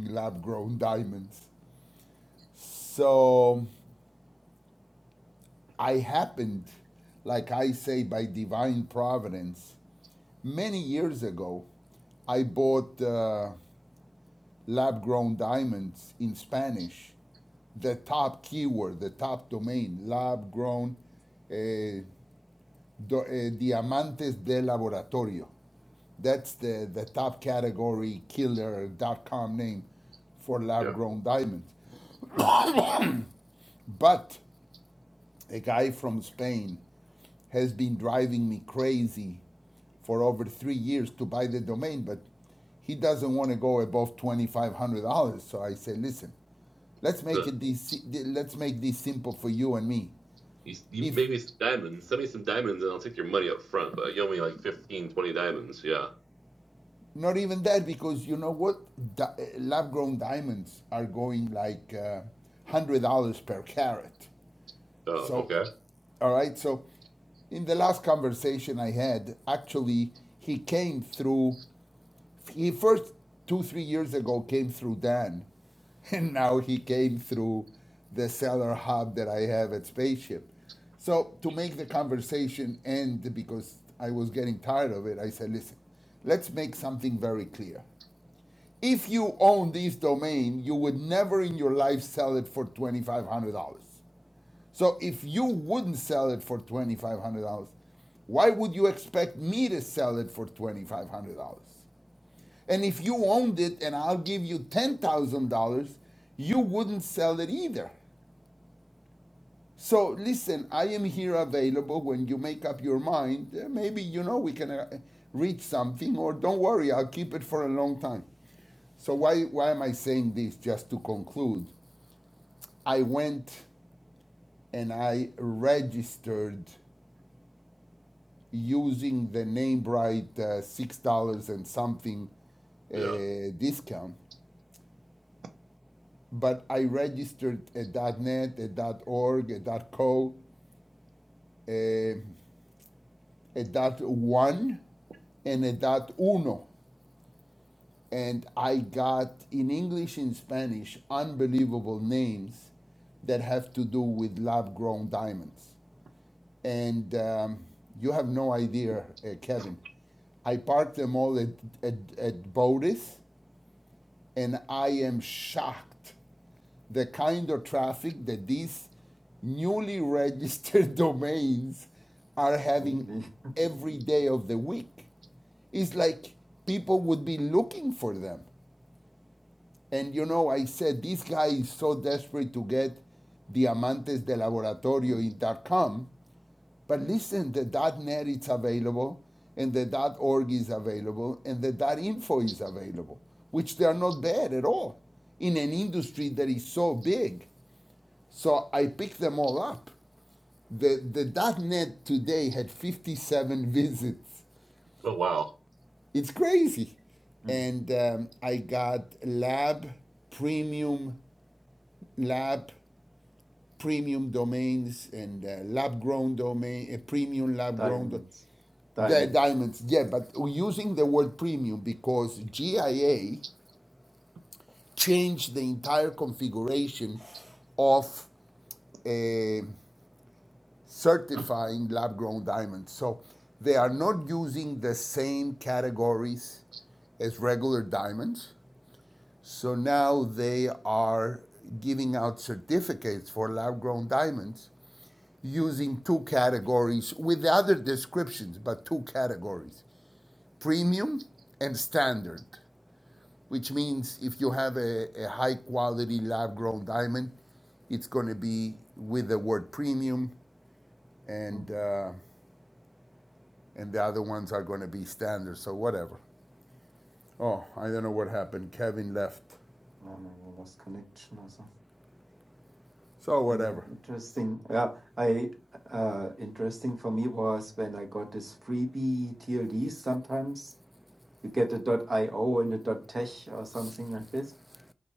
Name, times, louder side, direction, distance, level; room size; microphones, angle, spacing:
voice 1, 0.0-1.4 2.6-3.8 5.8-6.8 7.2-9.7 10.4-11.7 12.3-13.6 14.7-17.1 17.7-21.1 21.5-22.1 23.0-25.5 26.2-29.9 30.4-33.3 33.9-34.4 35.5-36.8 37.5-39.4 40.0-42.3 42.8-46.3 47.0-47.8 48.0-50.2 51.0-51.2 57.1-62.3 62.7-64.3 65.2-65.5 66.2-66.9 67.5-71.6 72.4-73.1 73.5-75.4 76.0-77.7 78.1-80.4 81.0-83.7 84.0-85.7 86.2-87.8 88.8-93.8 94.7-97.7 98.3-101.6 102.7-105.9 106.4-108.0 109.8-118.2 119.0-121.7 122.9-123.7 124.7-126.8 128.5-132.3 132.9-134.2 136.3-140.4 141.7-142.3 143.5-144.8 145.4-146.7 148.1-152.7 153.2-155.5 156.6-157.7 157.9-159.8 160.4-163.2 164.4-166.1 166.9-168.9 169.4-171.9 172.4-173.1 173.6-175.1 175.7-176.3 176.7-178.5 179.9-183.0 183.5-186.1 186.9-189.2 189.6-193.2 193.5-195.0 195.4-197.5 198.3-199.8 200.7-204.2 206.1-206.9 207.5-210.0 210.3-211.1 212.2-212.8 213.8-218.2 219.0-223.4 225.0-228.3 229.0-229.8 230.9-236.6 237.2-238.5 239.4-244.7 245.0-245.1 245.4-249.7 250.6-251.3 251.6-252.5 253.5-257.3 257.9-260.3 261.3-262.2 263.7-266.2 267.4-269.4 273.2-273.9, equal, 5° right, 0.3 m, -29 dB
voice 2, 50.7-56.1 65.1-65.7 69.0-69.1 132.9-133.2 159.6-159.7 205.0-205.5, right 5 dB, 80° right, 0.3 m, -31 dB
voice 3, 172.8-173.6 185.1-185.2 207.4-207.6 217.8-218.2 219.0-219.3 261.5-261.7 270.0-271.7 273.5-273.8 274.1-275.5 275.9-280.7 281.4-284.5, right 1 dB, 45° right, 0.9 m, -32 dB
4.4 x 2.7 x 2.8 m
cardioid pair, 50°, 0 cm